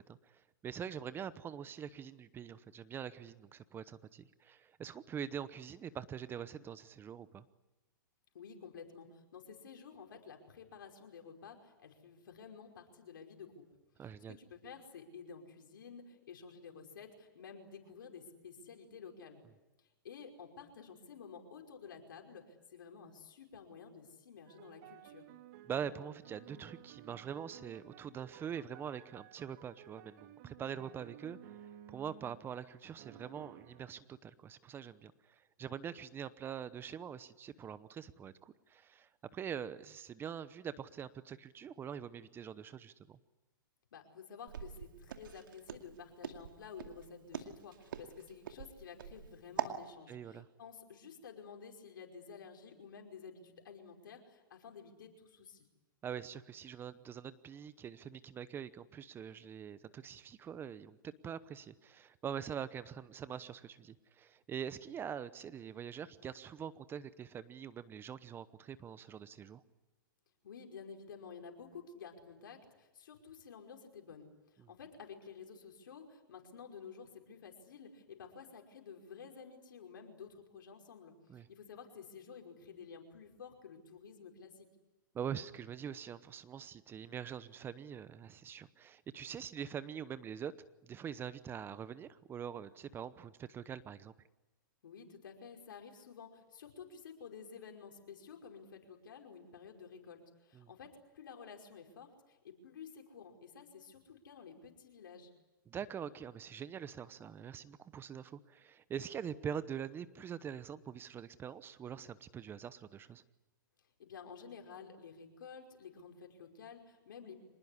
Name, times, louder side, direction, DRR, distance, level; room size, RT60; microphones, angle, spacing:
voice 1, 0.0-7.4 14.0-14.4 25.6-43.2 50.1-50.5 56.0-69.6 74.6-74.7 81.3-81.5 85.1-90.5 90.8-94.1 100.5-100.7 105.7-113.2, right 8 dB, 20° right, 15 dB, 0.9 m, -44 dB
voice 2, 8.3-13.7 14.0-19.4 19.8-25.3 43.9-55.7 70.4-84.7 94.8-105.3 114.0-117.4, left 6 dB, 75° left, 3 dB, 5.3 m, -52 dB
sound 1, 24.5-32.5 33.0-33.8, right 10 dB, 50° right, 2.3 m, -55 dB
Walk footsteps, 44.5-49.8, right 8 dB, 75° right, 2.4 m, -43 dB
25.5 x 20.5 x 10.0 m, 1.0 s
hypercardioid pair, 125°, 11 cm